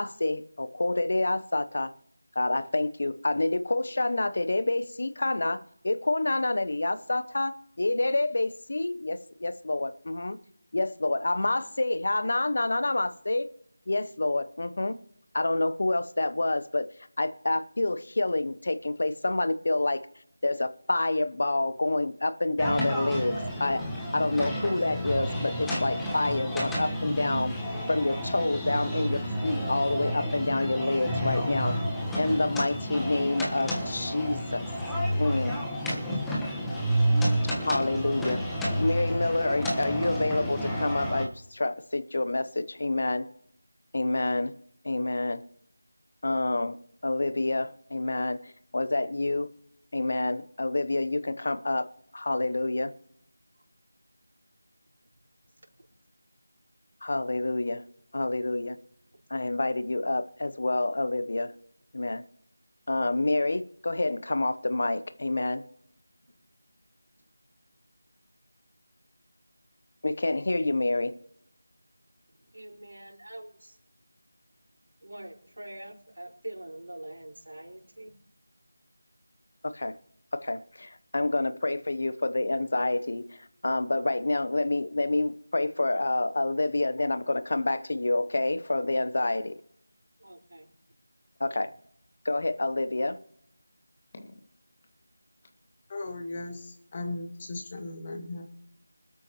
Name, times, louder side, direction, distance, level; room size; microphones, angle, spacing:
voice 1, 0.0-1.9 2.3-10.4 10.7-13.5 13.9-15.0 15.3-16.9 17.2-20.0 20.4-23.9 24.1-27.5 27.9-31.8 32.2-34.7 35.2-35.6 37.6-43.3 43.9-44.5 44.8-45.4 46.2-46.8 47.0-49.5 49.9-51.9 52.1-52.9 57.0-57.8 58.1-58.8 59.3-61.5 61.9-62.2 62.9-65.6 70.0-71.1 79.6-80.0 80.3-83.4 83.6-89.6 91.4-91.7 92.2-93.2, left 2 dB, 55° left, 0.9 m, -28 dB
sound 1, 22.6-41.3, equal, 5° left, 1.3 m, -30 dB
voice 2, 72.4-73.8 75.0-78.1 90.2-90.7, right 1 dB, 70° right, 5.2 m, -44 dB
voice 3, 95.9-98.4, left 2 dB, 25° left, 2.0 m, -37 dB
25.5 x 8.6 x 3.1 m
figure-of-eight pair, 165°, 0 cm